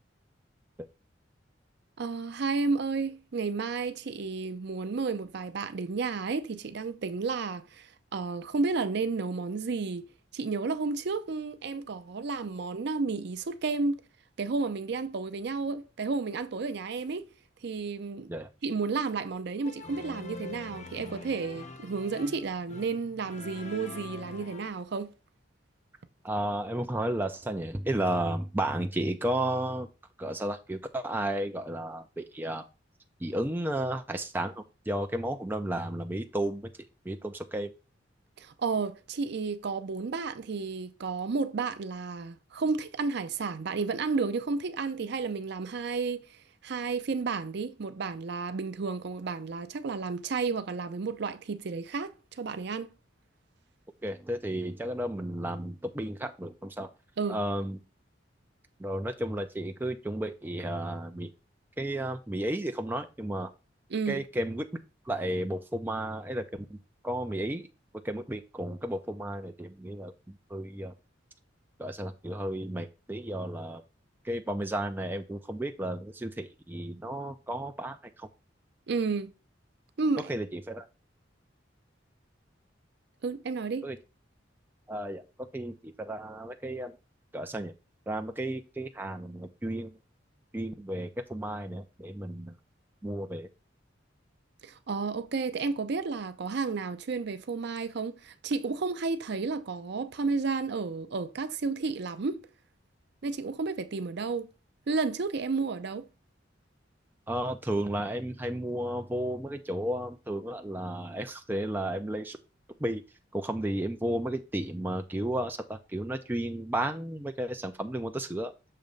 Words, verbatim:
Ờ, Hai em ơi, ngày mai chị muốn mời một vài bạn đến nhà ấy thì chị đang tính là ờ, không biết là nên nấu món gì. Chị nhớ là hôm trước ừ, em có làm món ờ, mì ý sốt kem cái hôm mà mình đi ăn tối với nhau ấy, cái hôm mà mình ăn tối ở nhà em ấy thì Dạ. chị muốn làm lại món đấy nhưng mà chị không biết làm như thế nào thì em có thể hướng dẫn chị là nên làm gì, mua gì, làm như thế nào không? Ờ, em muốn hỏi là sao nhỉ? Ý là bạn chị có gọi sao ta kiểu có ai gọi là bị ờ, dị ứng ờ, hải sản không? Do cái món hôm nay em làm là mỹ tôm với chị, mỹ tôm sốt kem. Ờ, chị có bốn bạn thì có một bạn là không thích ăn hải sản, bạn ấy vẫn ăn được nhưng không thích ăn thì hay là mình làm hai hai phiên bản đi, một bản là bình thường còn một bản là chắc là làm chay hoặc là làm với một loại thịt gì đấy khác cho bạn ấy ăn. Ok, thế thì chắc cái đó mình làm topping khác được không sao? Ừ. Ờ, rồi nói chung là chị cứ chuẩn bị ờ, mì cái ờ, mì ý thì không nói, nhưng mà Ừ. cái kem whipping lại bột phô mai ấy là kem, có mì ý với kem whipping cùng cái bột phô mai này thì em nghĩ là cũng hơi ờ, gọi sao là kiểu hơi mệt tí, do là cái parmesan này em cũng không biết là cái siêu thị nó có bán hay không, Ừ. Ừ, có khi là chị phải đặt. ừ em nói đi. Ơi, ờ, dạ, có khi chị phải ra mấy cái ờ, gọi sao nhỉ, ra mấy cái cái hàng mà chuyên chuyên về cái phô mai nữa để mình mua về. Ờ ok, thế em có biết là có hàng nào chuyên về phô mai không? Chị cũng không hay thấy là có parmesan ở ở các siêu thị lắm, nên chị cũng không biết phải tìm ở đâu. Lần trước thì em mua ở đâu? Ờ, thường là em hay mua vô mấy cái chỗ ờ, thường á là em có thể là em lên Shopee, còn không thì em vô mấy cái tiệm mà kiểu ờ, sao ta kiểu nó chuyên bán mấy cái sản phẩm liên quan tới sữa.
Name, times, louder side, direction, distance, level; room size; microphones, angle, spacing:
voice 1, 2.0-10.1 10.3-14.0 14.4-17.3 17.6-18.3 18.6-25.1 38.4-52.9 57.2-57.4 63.9-64.2 78.9-79.3 80.0-80.3 83.2-83.9 94.6-102.4 103.2-104.5 104.9-106.0, right 4 dB, 60° right, 0.5 m, -32 dB
sound 1, 19.6-24.7, left 3 dB, 40° left, 0.6 m, -44 dB
voice 2, 26.2-29.9 30.2-32.6 33.2-36.7 37.0-37.7 54.0-56.9 57.3-57.8 58.8-61.3 61.8-63.5 64.1-64.7 65.0-66.4 66.7-66.8 67.0-67.7 68.0-71.0 71.8-73.8 74.2-78.3 80.3-80.9 83.8-84.0 84.9-87.0 87.3-87.7 88.1-90.0 90.5-92.6 93.0-93.5 107.3-112.4 112.8-113.0 113.3-118.7, right 1 dB, 10° right, 0.5 m, -33 dB
6.6 x 3.0 x 5.1 m
head